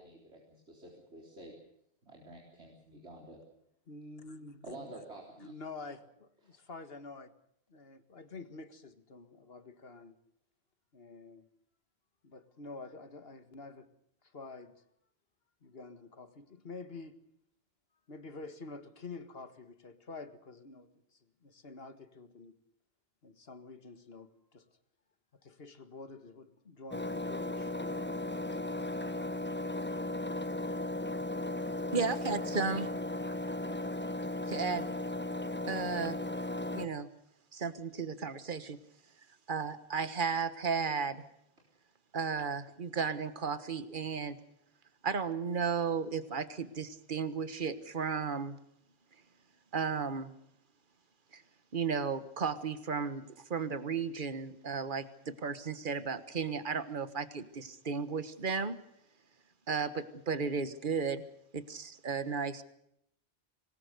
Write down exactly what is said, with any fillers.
I can specifically say my drink came from Uganda. Mm, How long is our coffee? No, I, as far as I know, I, uh, I drink mixes between Arabica and, uh, but no, I, I, I've never tried Ugandan coffee. It may be, maybe very similar to Kenyan coffee, which I tried because you know it's the same altitude and in some regions, you know, just artificial borders that would draw. Yeah, I've had some to add, uh, you know, something to the conversation. Uh, I have had uh, Ugandan coffee, and I don't know if I could distinguish it from, um, you know, coffee from from the region, uh, like the person said about Kenya. I don't know if I could distinguish them, uh, but but it is good. It's uh, nice.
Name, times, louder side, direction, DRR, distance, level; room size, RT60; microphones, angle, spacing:
voice 1, 0.0-1.5 2.0-3.4 4.6-5.5 5.9-6.0 6.4-6.6 29.0-29.1 33.7-34.1, right 2 dB, 90° right, -1 dB, 4.4 m, -50 dB
voice 2, 3.9-4.9 5.4-7.3 7.7-10.2 10.9-11.5 12.2-13.9 14.2-14.8 15.6-17.2 18.1-22.5 23.2-24.7 25.4-27.7 28.5-28.6, left 3 dB, 65° left, 10 dB, 2.0 m, -48 dB
Engine, 26.9-36.9, left 2 dB, 10° left, 1.0 m, -36 dB
voice 3, 31.9-32.8 34.5-34.9 35.7-36.2 36.7-37.1 37.5-38.8 39.5-41.2 42.1-44.4 45.0-48.6 49.7-50.3 51.3-51.4 51.7-53.2 53.5-58.8 59.7-61.2 61.5-62.6, right 5 dB, 50° right, 12 dB, 1.5 m, -34 dB
25.5 x 20.0 x 6.7 m, 0.74 s
omnidirectional pair, 1.1 m